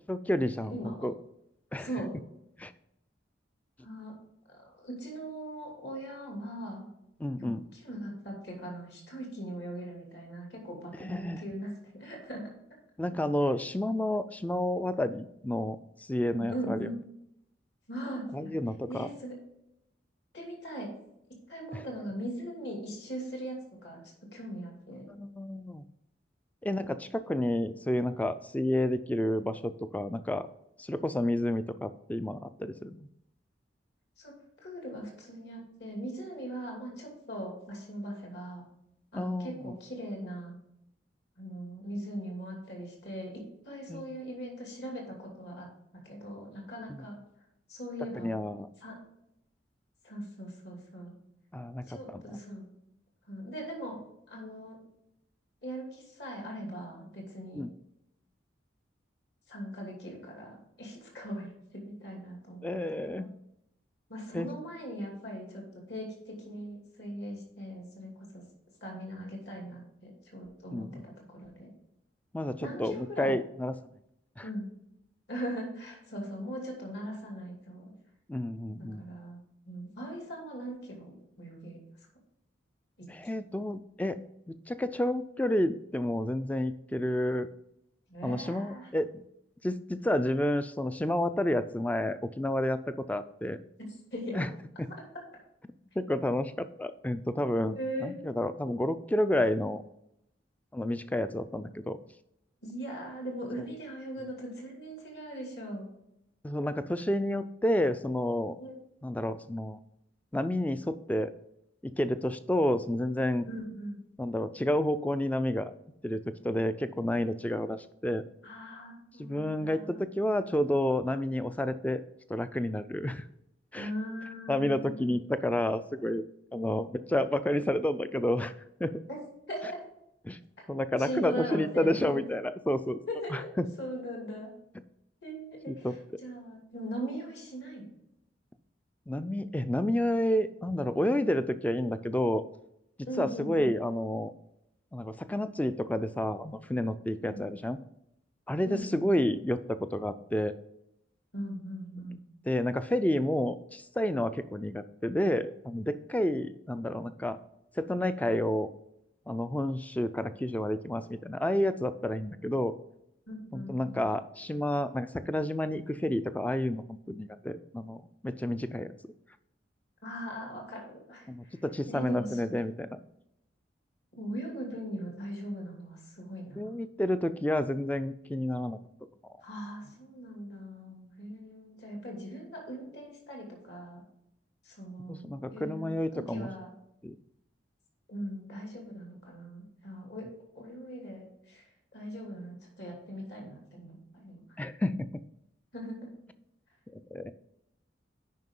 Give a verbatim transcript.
長距離じゃん、ほん今、と。そう。あ、うちの親は、6うんうん。キロだったっけかな、一息に泳げるみたいな、結構バテバテ級なんで。なんかあの、島の、島を渡りの水泳のやつあるよね。うんうん。まあ、ああいうのとね、か、それ、やってみたい。一回思ったのが、湖一周するやつとか、ちょっと興味あって。え、なんか近くにそういうなんか水泳できる場所とか、なんか、それこそ湖とかって今あったりするの？そう、プールは普通にあって、湖は、まあちょっと足伸ばせば、ああの、結構あ綺麗な、あの、湖もあったりして、いっぱいー、え、そういうイベント調べたことはあったけど、なかなうんかそうい近くにうの、は、さ、そうそうそうそう。あ、なかちょっったんだ。とそう。うん、で、でも、あの、やる気さえあれば別にうん。参加できるから、いつかはやってみたいなと思うんだけど、えまあ、ー、そのえ、前にやっぱりちょっと定期的に水泳して、それこそススタミナ上げたいなってちょうどうん。思ってたところで。まだちょっ何ともう一回キロぐらい？鳴らさない。うん。そうそう、もうちょっと慣らさないと。うんうんだうん。から、うん、葵さんは何キロ泳げますか？一気に。えー、どう、え、ぶっちゃけ長距離でも全然いける。あの、島、ええ、じ、実は自分、その島渡るやつ前、沖縄でやったことあって、ー、いや、結構楽しかった。えっと、多分、何キロだろう。多分ご、ろっキロぐらいの、あの、短いやつだったんだけど、いやー、でもそう海で泳ぐのと全然違うでしょ。そう、なんか年によって、その、うん、なんだろう、その、波に沿って行ける年と、その全然、うん、うん。なんだろう、違う方向に波が行ってる時とで、結構難易度違うらしくて、あ自分が行った時はちょうど波に押されて、ちょっと楽になる あ、波の時に行ったから、すごい、あの、めっちゃ馬鹿にされたんだけど、あー。そうなんか楽なチートだ年に行ったでろみたいな。しょ、みたいな。そうそうそう。そうなんだ。えーえ、チートって。じゃあ、でも飲み酔いしないの？波、え、波泳い、なんだろう、泳いでる時はいいんだけど、う実はすごい、んうん。あの、なんか魚釣りとかでさ、あの船乗っていくやつあるじゃん。あれですごい酔ったことがあって、うんうんうん。で、なんかフェリーも小さいのは結構苦手で、あのでっかい、なんだろう、なんか瀬戸内海をあの本州から九州まで行きますみたいな、ああいうやつだったらいいんだけど、うんうん。本当なんか島、なんか桜島に行くフェリーとか、ああいうの本当苦手。あの、めっちゃ短いやつ。ああ、わかる。あの、ちょっと小さえ、めの船でもし、でみたいな。泳ぐ分には大丈夫なのはすごいな。泳いでるときは全然気にならなかったかな。ああ、そうなんだ。へえ。じゃあ、やっぱり自分が運転したりとか、そそうそう、なんか車いう酔いとかもし時は、ないし。うん、大丈夫なのかな。いや、およ、泳いで大丈夫なのちょっとやってみたいなって思った、今。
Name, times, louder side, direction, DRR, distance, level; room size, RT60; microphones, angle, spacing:
voice 1, 0.1-1.1 1.7-1.9 2.6-2.7 7.2-7.7 11.0-11.4 13.0-16.9 18.3-19.1 21.7-21.8 25.1-25.8 26.6-30.5 30.8-33.0 39.1-39.7 43.9-44.0 46.9-47.0 48.2-48.7 51.5-52.4 57.5-57.7 62.6-63.3 64.3-64.5 70.7-71.0 72.3-73.7 74.4-74.5 78.3-79.0 83.1-84.2 84.5-87.5 88.2-89.2 89.6-93.6 94.3-94.5 94.8-94.9 96.0-99.8 100.7-102.0 106.4-108.6 109.0-109.8 110.3-111.3 111.8-113.5 114.2-115.7 116.0-118.2 119.2-122.0 122.3-123.2 123.7-123.9 124.5-126.2 126.5-128.5 128.8-128.9 130.2-130.4 130.7-133.0 133.3-133.4 135.7-135.9 139.1-142.4 143.2-144.3 144.9-147.8 148.5-150.5 152.5-157.4 157.8-158.7 159.3-162.7 163.5-168.9 171.3-173.0 176.6-178.8 185.1-186.5 187.0-187.2 194.6-195.1 196.9-197.3, left 1 dB, 10° left, 12 dB, 0.3 m, -30 dB
voice 2, 0.7-1.1 1.8-2.1 3.8-4.1 4.5-6.9 7.4-12.5 16.2-17.0 17.9-18.5 18.9-19.3 20.3-20.9 21.5-24.0 24.3-25.1 34.2-34.3 34.6-38.6 39.1-40.5 41.4-43.3 43.6-45.7 45.9-47.2 47.7-48.4 48.8-49.0 50.0-51.1 51.9-52.6 53.3-54.0 54.3-54.8 55.6-57.6 59.5-63.3 64.1-65.6 65.9-68.4 68.8-71.7 72.6-73.4 74.4-74.7 75.3-77.9 78.8-79.4 79.6-81.8 83.0-83.4 88.1-88.9 93.8-94.4 97.7-98.8 102.6-105.9 108.6-108.7 113.4-114.0 118.4-120.0 123.8-125.1 129.1-129.2 129.5-129.8 131.0-132.2 133.1-133.5 133.8-134.5 135.2-137.8 143.1-143.7 147.2-147.4 148.6-149.1 151.3-152.2 163.3-164.0 170.0-172.5 174.1-176.7 179.4-184.0 184.6-186.7 188.1-190.3 190.5-191.6 191.9-194.6 195.7-196.1, equal, 65° left, 0 dB, 2.5 m, -40 dB
9.4 x 5.4 x 3.7 m, 0.80 s
head